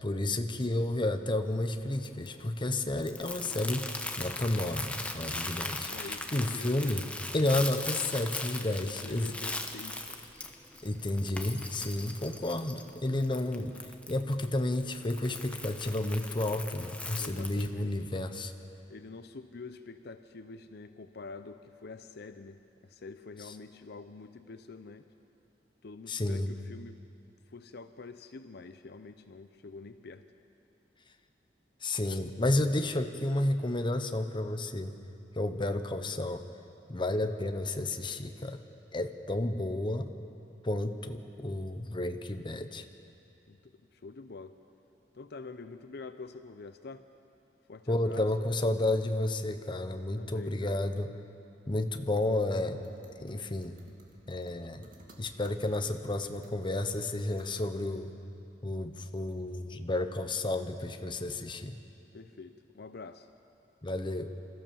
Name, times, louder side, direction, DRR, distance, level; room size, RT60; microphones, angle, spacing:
voice 1, 0.0-7.1 7.3-9.3 10.8-18.5 26.1-26.5 31.8-35.0 35.3-36.4 36.9-38.6 38.9-40.1 40.6-42.9 47.9-51.1 51.7-52.9 53.2-53.8 54.3-54.8 55.2-58.2 58.6-61.8 63.8-64.3, left 1 dB, 30° left, 7 dB, 0.9 m, -31 dB
Crumpling crinkling, 1.3-17.7, left 2 dB, 5° left, 1.0 m, -40 dB
voice 2, 5.9-6.7 7.4-8.0 8.7-10.2 17.2-17.9 18.9-25.1 25.8-27.0 27.5-30.3 43.5-44.6 45.1-47.0 47.7-48.3 50.1-50.8 62.1-63.3, left 4 dB, 65° left, 10 dB, 0.6 m, -46 dB
sound 1, 52.8-57.6, right 1 dB, 50° right, 2.2 m, -58 dB
27.0 x 14.0 x 7.0 m, 2.8 s
head